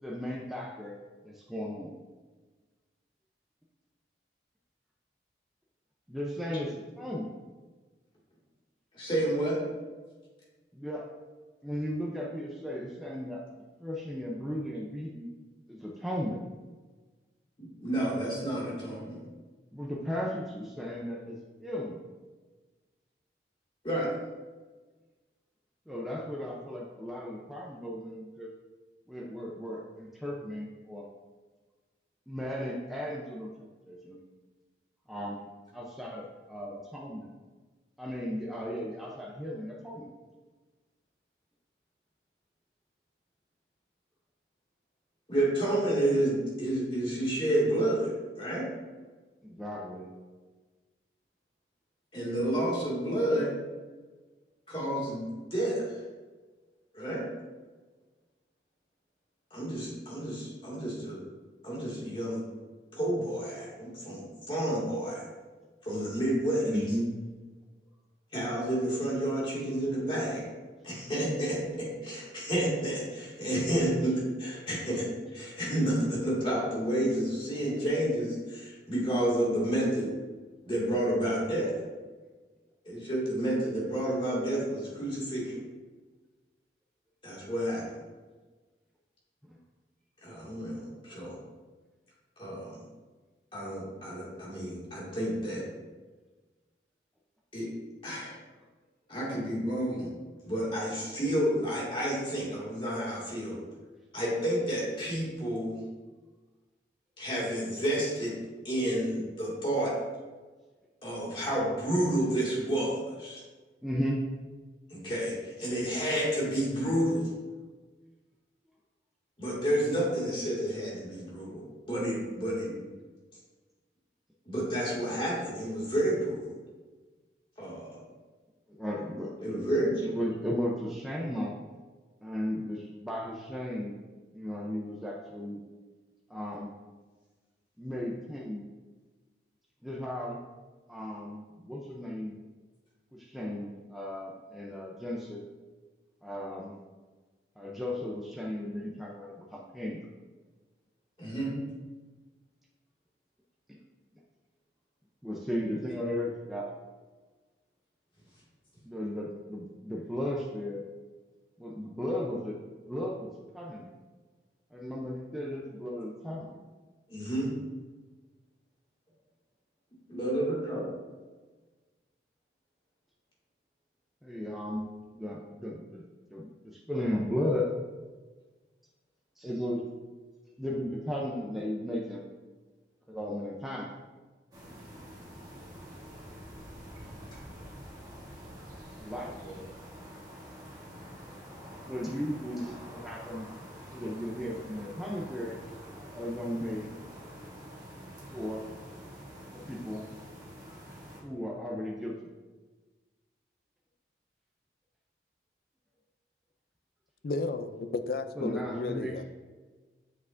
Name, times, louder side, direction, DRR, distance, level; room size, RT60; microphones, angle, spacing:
voice 1, 0.0-1.0 1.2-1.9 6.1-7.3 10.7-11.0 11.6-13.4 13.8-15.3 15.7-16.4 19.7-22.0 25.9-28.5 29.1-31.1 32.3-33.5 33.9-34.2 35.1-37.3 38.0-40.1 49.4-50.1 66.6-67.1 73.5-73.7 89.4-89.6 113.8-114.2 128.7-129.3 130.0-131.5 132.2-134.0 134.3-135.6 136.3-136.7 137.8-138.7 139.8-140.4 140.9-142.4 143.1-145.4 146.2-146.7 147.6-150.1 153.7-153.8 155.2-156.7 158.9-160.8 161.6-162.6 162.9-163.3 163.5-163.9 164.7-166.6 174.2-174.9 175.1-176.0 176.3-177.7 179.4-179.8 180.6-182.2 183.1-184.0 189.0-189.3 191.9-193.5 193.9-195.8 196.1-196.9 198.3-198.7 199.5-200.1 201.2-202.3 208.4-209.2, left 1 dB, ahead, -4 dB, 0.5 m, -35 dB
voice 2, 8.9-9.6 17.6-19.2 23.8-24.1 45.3-48.7 52.1-53.5 54.7-55.8 56.9-57.2 59.5-61.2 61.6-62.4 62.9-64.2 64.5-65.3 65.8-66.7 68.3-70.4 70.8-80.1 80.7-81.7 82.9-85.6 87.2-87.8 90.2-91.4 92.4-92.8 93.5-95.7 97.5-97.7 98.0-98.3 99.1-100.1 100.4-103.6 104.1-105.8 107.2-108.4 108.6-109.9 111.0-113.4 114.9-117.3 119.4-122.8 124.5-126.5 127.6-128.0 129.4-130.2 151.2-151.6 167.1-167.5 170.1-170.9, right 1 dB, 30° left, -5 dB, 2.0 m, -30 dB
City Skyline Rooftops Noisy London, 184.5-201.2, equal, 20° right, 1.2 m, -47 dB
voice 3, 207.2-209.2, left 3 dB, 55° left, 11 dB, 0.4 m, -33 dB
7.8 x 5.9 x 2.5 m, 1.3 s
head